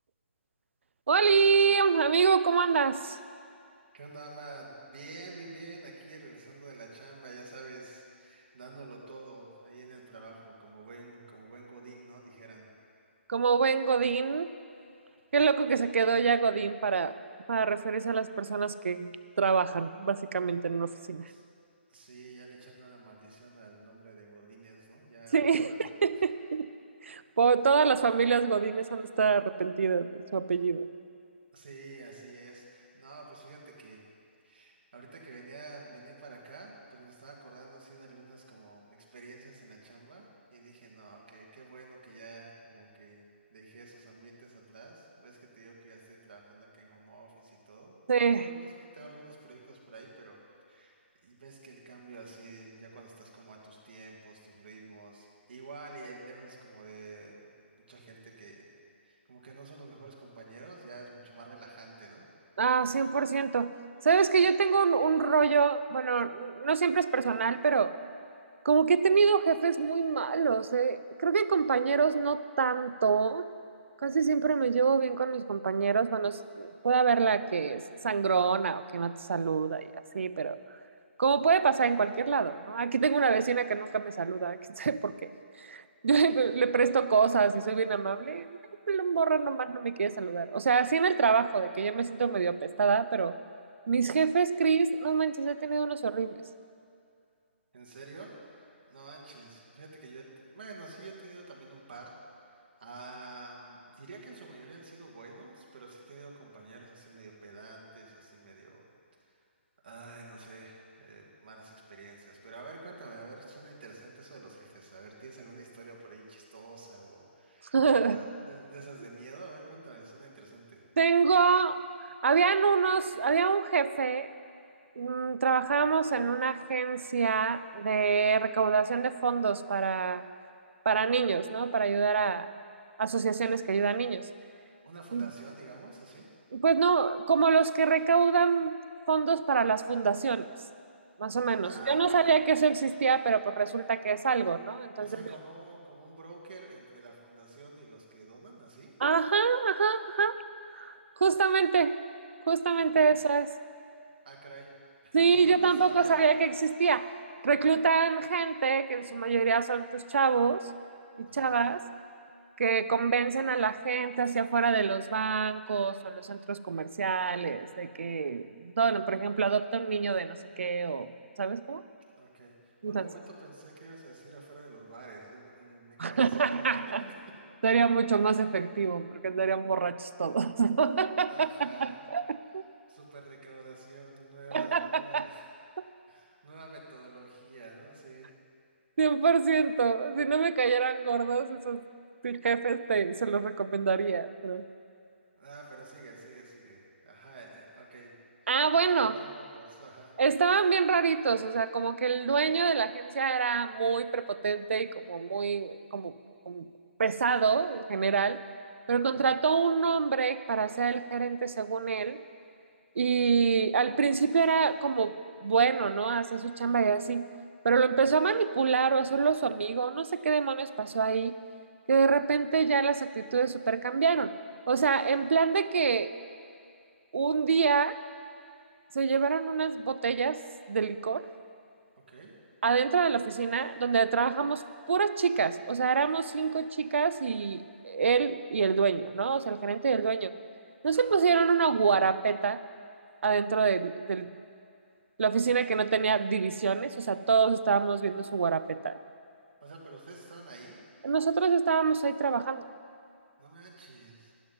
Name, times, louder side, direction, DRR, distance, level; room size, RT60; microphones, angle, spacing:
voice 1, 1.1-3.2 13.3-14.5 15.3-17.1 17.5-21.2 25.3-26.7 27.0-30.9 48.1-48.5 62.6-63.7 64.0-67.9 68.6-73.5 74.0-80.6 81.2-85.3 85.6-88.6 88.9-93.4 93.9-96.4 117.7-118.2 121.0-121.8 122.2-124.3 125.0-130.2 130.9-132.5 133.0-134.3 135.1-135.3 136.5-138.8 139.1-140.5 141.2-145.2 149.0-150.4 150.7-152.0 152.5-153.5 155.1-157.1 157.4-160.7 161.2-161.8 162.6-171.1 171.4-171.8 172.8-173.0 176.0-177.0 177.6-182.6 184.5-185.3 185.8-185.9 189.0-191.8 192.2-194.6 198.5-199.1 200.2-206.1 206.5-206.7 207.0-208.4 208.9-212.2 213.0-215.1 215.4-217.3 217.6-221.4 221.9-224.3 224.7-226.1 227.1-228.0 228.9-230.4 230.7-231.3 232.6-234.6 234.9-240.3 240.8-242.6 243.2-244.3 245.2-249.0 251.0-252.7, right 5 dB, 75° right, 14 dB, 0.5 m, -26 dB
voice 2, 3.9-12.7 21.3-21.4 21.9-25.8 26.2-26.3 31.5-34.0 34.4-43.2 43.5-48.0 48.3-48.7 48.9-50.4 50.7-51.0 51.2-57.4 57.9-58.6 59.0-62.3 97.7-102.2 102.8-108.9 109.2-109.3 109.8-120.8 134.8-136.3 141.6-142.3 145.0-148.9 153.0-153.1 154.2-154.7 155.0-156.1 161.3-161.6 172.2-177.1 181.3-182.1 182.9-185.5 186.1-188.3 195.4-198.1 198.4-200.2 209.0-209.3 232.1-232.3 240.9-241.2 249.6-250.8 253.4-254.3, right 3 dB, 50° right, -2 dB, 2.0 m, -48 dB
12.0 x 10.5 x 4.0 m, 2.4 s
hypercardioid pair, 175°, 7 cm